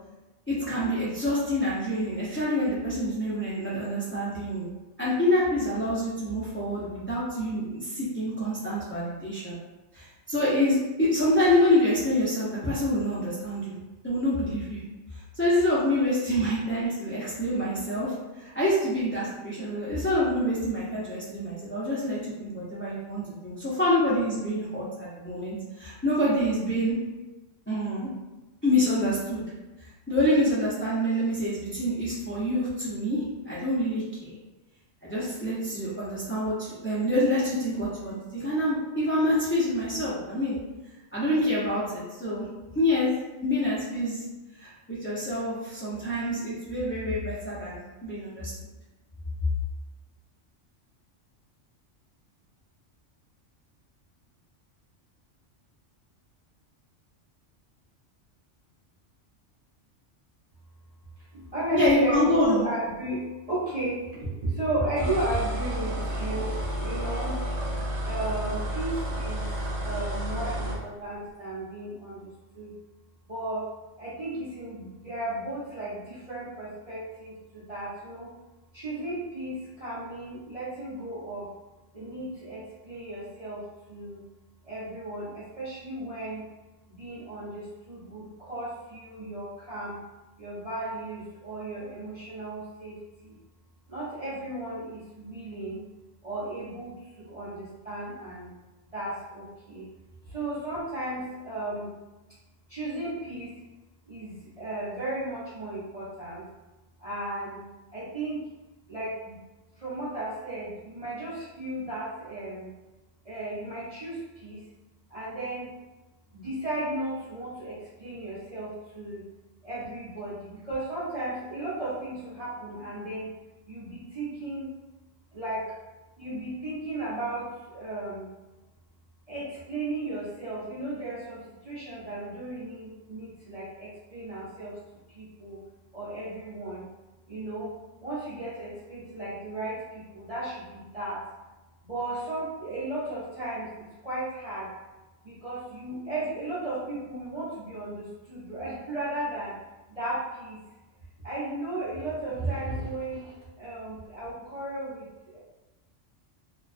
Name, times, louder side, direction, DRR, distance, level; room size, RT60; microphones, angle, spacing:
voice 1, 0.5-4.7 5.0-9.6 9.9-13.7 14.0-14.8 15.4-18.1 18.5-27.0 27.7-28.1 28.6-29.4 30.1-34.3 35.0-40.6 41.1-42.5 42.7-44.2 44.6-48.5 61.7-62.6, left 1 dB, 20° left, -8 dB, 0.3 m, -26 dB
voice 2, 61.3-67.4 68.0-69.4 69.8-72.3 72.5-72.7 73.3-73.7 74.0-78.3 78.7-81.5 81.9-83.6 83.9-84.2 84.7-86.4 86.9-90.0 90.4-92.9 93.2-93.4 93.9-95.8 96.2-98.5 98.9-99.9 100.3-101.9 102.7-103.5 104.1-106.4 107.0-107.6 107.9-108.4 108.9-109.4 109.8-112.7 113.3-114.6 115.1-115.7 116.3-119.2 119.6-123.3 123.7-124.7 125.3-125.6 126.2-128.3 129.3-134.7 135.2-135.6 135.9-136.8 137.3-137.7 138.0-141.2 141.8-144.7 145.2-149.5 149.9-150.6 151.2-155.4, right 2 dB, 40° right, -11 dB, 0.5 m, -35 dB
sound 1, 65.0-70.8, equal, 70° right, 0.9 m, -31 dB
2.3 x 2.2 x 2.4 m, 1.1 s
omnidirectional pair, 1.3 m